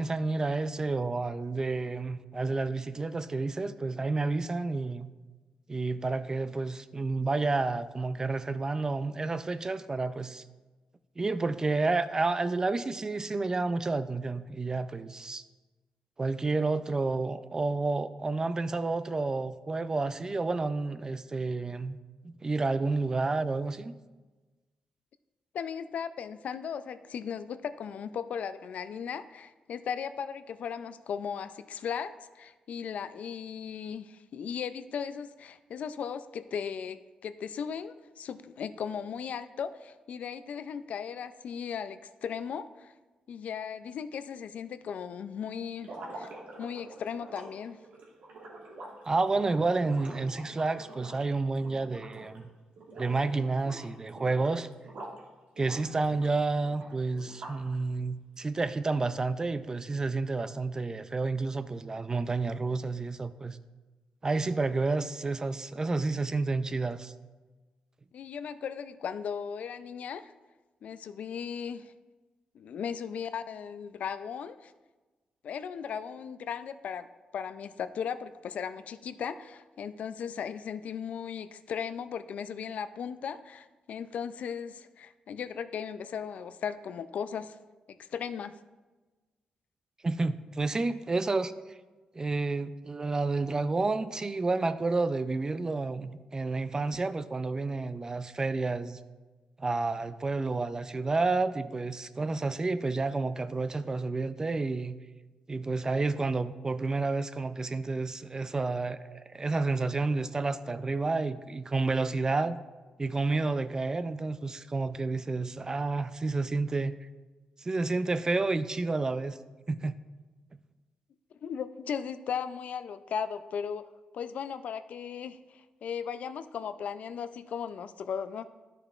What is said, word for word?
piensan ir a ese o al de, al de las bicicletas que dices, pues ahí me avisan y, y para que pues mm, vaya como que reservando esas fechas para pues ir, porque a- a- al de la bici sí, sí me llama mucho la atención y ya pues cualquier otro, o, o no han pensado otro juego así, o bueno, n- este, ir a algún lugar o algo así. También estaba pensando, o sea, si nos gusta como un poco la adrenalina, estaría padre que fuéramos como a Six Flags y la y, y he visto esos esos juegos que te que te suben sup- eh, como muy alto y de ahí te dejan caer así al extremo y ya dicen que ese se siente como muy muy extremo también. Ah, bueno, igual en, en Six Flags pues hay un buen ya de, de máquinas y de juegos que sí están ya, pues, mm, sí te agitan bastante y pues sí se siente bastante feo, incluso pues las montañas rusas y eso, pues, ahí sí para que veas esas, esas sí se sienten chidas. Y yo me acuerdo que cuando era niña me subí me subí al dragón. Era un dragón grande para, para mi estatura porque pues era muy chiquita, entonces ahí sentí muy extremo porque me subí en la punta, entonces yo creo que ahí me empezaron a gustar como cosas extremas. Pues sí, esas, eh, la del dragón, sí, igual me acuerdo de vivirlo en la infancia, pues cuando vienen las ferias al pueblo, a la ciudad y pues cosas así, pues ya como que aprovechas para subirte y, y pues ahí es cuando por primera vez como que sientes esa, esa sensación de estar hasta arriba y, y con velocidad y con miedo de caer, entonces pues como que dices, ah, sí se siente, sí se siente feo y chido a la vez. De hecho, sí está muy alocado, pero pues bueno, para que eh, vayamos como planeando así como nuestro,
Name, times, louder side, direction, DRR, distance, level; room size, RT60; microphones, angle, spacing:
voice 1, 0.0-5.1 5.7-10.4 11.2-15.4 16.2-22.0 22.2-24.0 49.0-52.4 53.0-54.7 55.6-63.6 64.2-67.1 90.0-91.5 92.2-99.0 99.6-105.0 105.5-112.6 113.0-117.0 117.6-119.4 119.7-120.0, right 3 dB, 25° right, 13 dB, 0.4 m, -30 dB
voice 2, 25.5-42.9 43.3-46.3 46.6-47.8 68.1-70.3 70.8-71.9 72.5-74.7 75.4-77.1 77.3-87.6 87.9-88.6 121.4-123.8 124.1-128.4, left 7 dB, 70° left, 12 dB, 0.3 m, -37 dB
sound 1, 45.8-52.5 52.8-53.3 53.6-55.2 55.6-57.8, right 2 dB, 80° right, 1.6 m, -46 dB
11.5 x 6.7 x 2.4 m, 1.2 s
cardioid pair, 95°, 2 cm